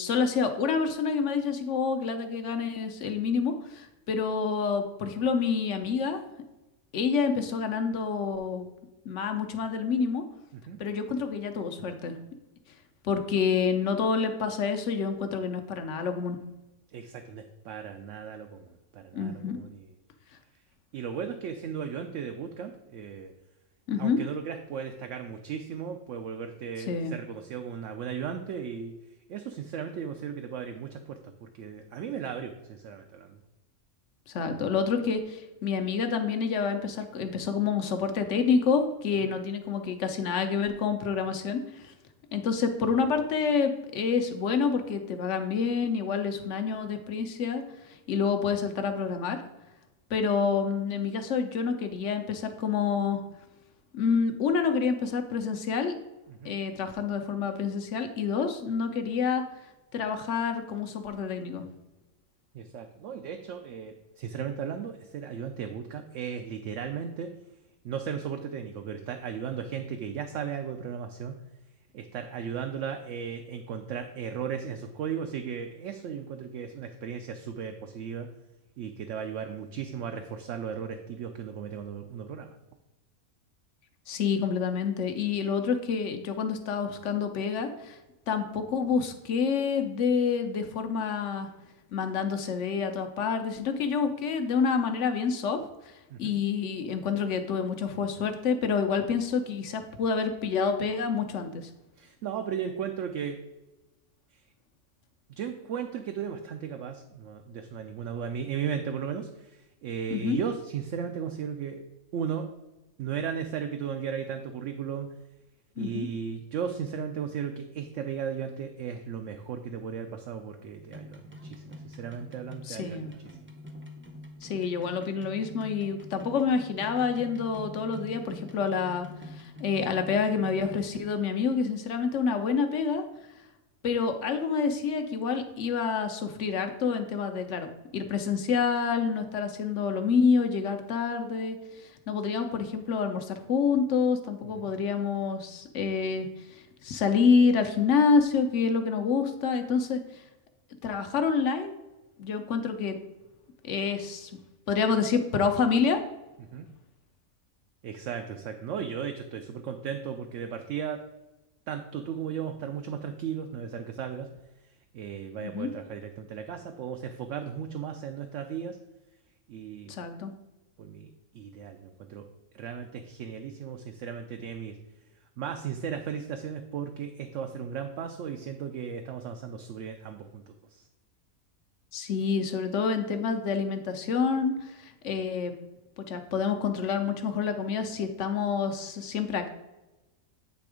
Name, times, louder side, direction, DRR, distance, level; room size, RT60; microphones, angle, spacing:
voice 1, 0.0-6.2 6.9-8.7 9.1-10.2 10.8-12.1 13.0-16.4 19.1-19.6 23.9-24.2 26.9-27.1 34.3-41.9 42.3-47.6 47.9-49.4 50.1-53.2 53.9-55.9 56.4-59.4 59.9-61.6 84.1-88.0 88.3-91.5 91.9-95.6 96.2-101.7 110.1-110.4 115.8-116.1 122.7-123.1 124.4-129.1 129.4-133.0 133.8-141.6 141.8-146.3 146.8-150.2 150.8-151.7 152.2-153.0 153.6-154.3 154.7-156.0 165.4-165.7 169.9-170.3 181.9-185.5 186.0-189.5, left 5 dB, 65° left, 7 dB, 1.0 m, -28 dB
voice 2, 16.9-19.9 20.9-23.3 24.0-28.9 29.3-33.4 39.2-39.3 56.3-56.5 62.5-67.3 67.8-71.3 71.9-78.3 78.8-82.6 96.1-96.4 102.0-103.4 104.3-104.4 105.3-111.8 112.1-112.5 113.0-115.1 115.8-123.4 144.4-144.7 156.4-156.7 157.8-161.0 161.7-164.3 164.9-168.8 169.5-169.9 170.8-172.2 172.5-174.8 175.4-180.8, right 7 dB, 70° right, 5 dB, 0.8 m, -36 dB
sound 1, 120.8-131.1, equal, 15° right, 0.6 m, -46 dB
8.4 x 3.5 x 4.9 m, 1.0 s
omnidirectional pair, 1.4 m